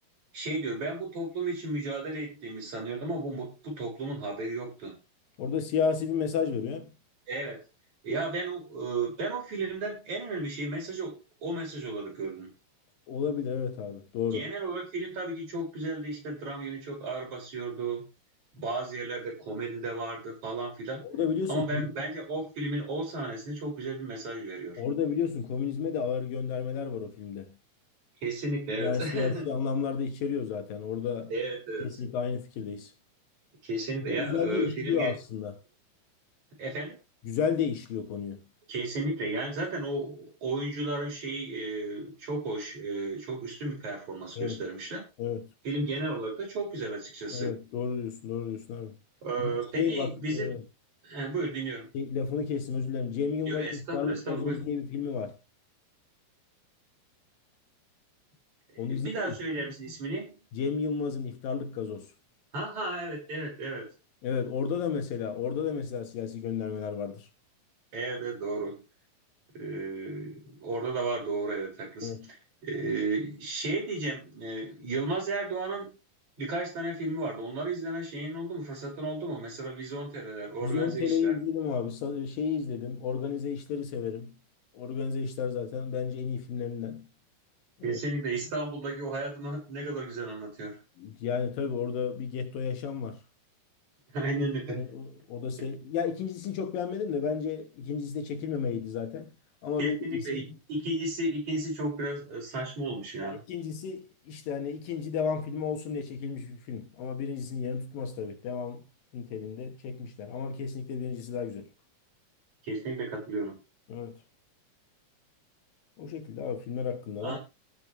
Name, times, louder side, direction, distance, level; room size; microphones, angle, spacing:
voice 1, 0.3-5.0 7.3-7.6 8.0-12.5 14.3-18.0 18.5-21.0 21.5-24.8 28.2-29.5 31.3-32.0 33.6-35.2 36.6-37.0 38.7-45.0 45.6-47.5 49.2-50.5 51.0-51.9 53.5-54.7 58.7-60.4 62.5-63.9 67.9-68.8 69.5-72.2 72.6-75.9 76.4-81.3 87.8-90.8 94.1-94.8 95.6-95.7 99.8-103.4 112.6-113.6 117.2-117.4, right 2 dB, 45° right, 6.6 m, -34 dB
voice 2, 5.4-6.9 13.1-14.5 21.0-21.9 24.8-27.5 28.8-31.3 31.8-32.9 34.1-35.5 37.2-38.4 44.4-44.6 45.2-45.5 47.3-48.9 49.3-50.6 51.9-55.4 58.8-59.3 60.5-62.1 64.2-67.3 72.0-72.3 80.6-84.3 84.7-87.1 87.8-88.0 91.0-93.2 94.7-99.3 99.6-100.4 103.2-108.8 109.1-111.7 113.9-114.2 116.0-117.4, left 6 dB, 70° left, 2.8 m, -32 dB
18.5 x 7.1 x 3.3 m
omnidirectional pair, 4.5 m